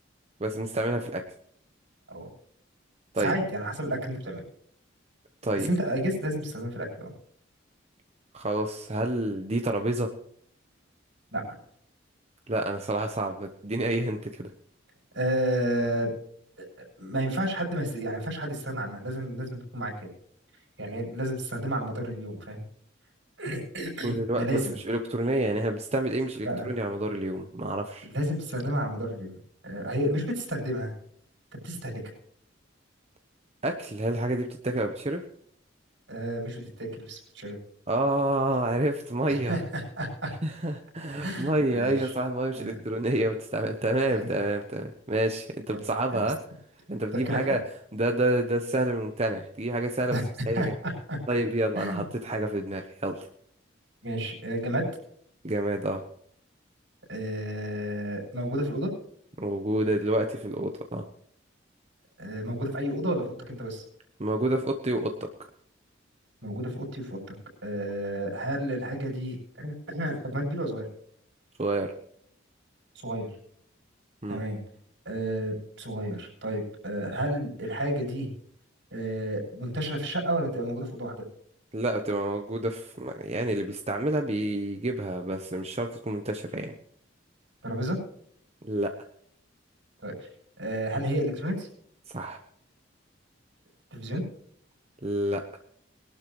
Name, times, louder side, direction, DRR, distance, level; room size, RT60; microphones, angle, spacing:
voice 1, 0.4-1.2 3.1-3.3 5.4-5.7 8.3-10.1 12.5-14.5 24.0-28.1 33.6-35.2 37.9-39.6 40.4-46.4 46.9-47.6 47.9-50.2 50.5-50.7 51.3-53.3 55.4-56.0 59.4-61.0 64.2-65.3 71.6-71.9 74.2-74.4 81.7-86.7 88.6-88.9 92.1-92.4 95.0-95.4, right 1 dB, 35° right, 5 dB, 1.0 m, -28 dB
voice 2, 3.2-4.4 5.6-7.1 11.3-11.4 15.1-16.1 16.6-16.7 17.0-19.9 20.8-22.6 23.4-24.7 26.4-26.7 28.1-29.3 29.6-30.9 31.6-32.0 36.1-37.6 39.3-40.3 41.2-42.1 42.5-42.7 44.2-44.3 45.7-45.8 46.1-46.3 47.1-47.6 50.1-50.2 50.5-51.2 51.7-52.0 54.0-54.9 57.1-58.9 62.2-63.8 66.4-67.2 67.6-70.9 73.0-73.3 74.3-74.6 75.1-78.3 78.9-81.1 87.6-88.0 90.0-90.1 90.6-91.7 93.9-94.2, right 1 dB, 70° right, 0 dB, 7.2 m, -31 dB
21.5 x 12.0 x 3.2 m, 0.63 s
head